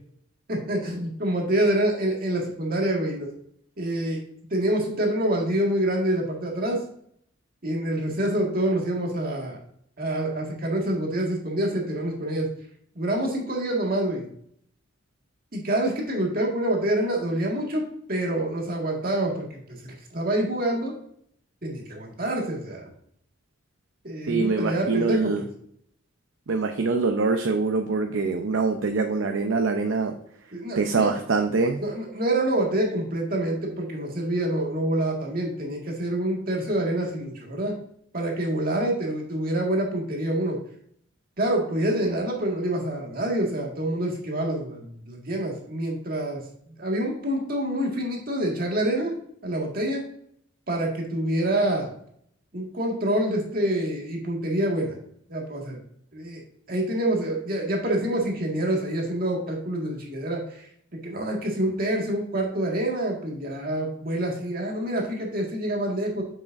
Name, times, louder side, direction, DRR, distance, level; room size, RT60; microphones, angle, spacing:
voice 1, 0.5-3.3 3.8-4.2 4.5-6.8 7.6-9.6 10.0-12.5 12.9-14.3 15.5-17.8 18.1-20.9 21.6-22.9 24.0-25.4 30.5-31.1 31.8-37.7 38.1-40.6 41.4-46.4 46.8-49.1 49.4-50.0 50.7-51.9 52.5-54.9 55.3-55.8 56.1-56.4 56.7-60.6 61.0-66.2, right 1 dB, 50° right, 0 dB, 1.8 m, -26 dB
voice 2, 24.3-25.5 26.5-30.1 30.8-31.8, right 4 dB, 75° right, 5 dB, 0.6 m, -24 dB
7.4 x 6.2 x 2.5 m, 0.66 s
head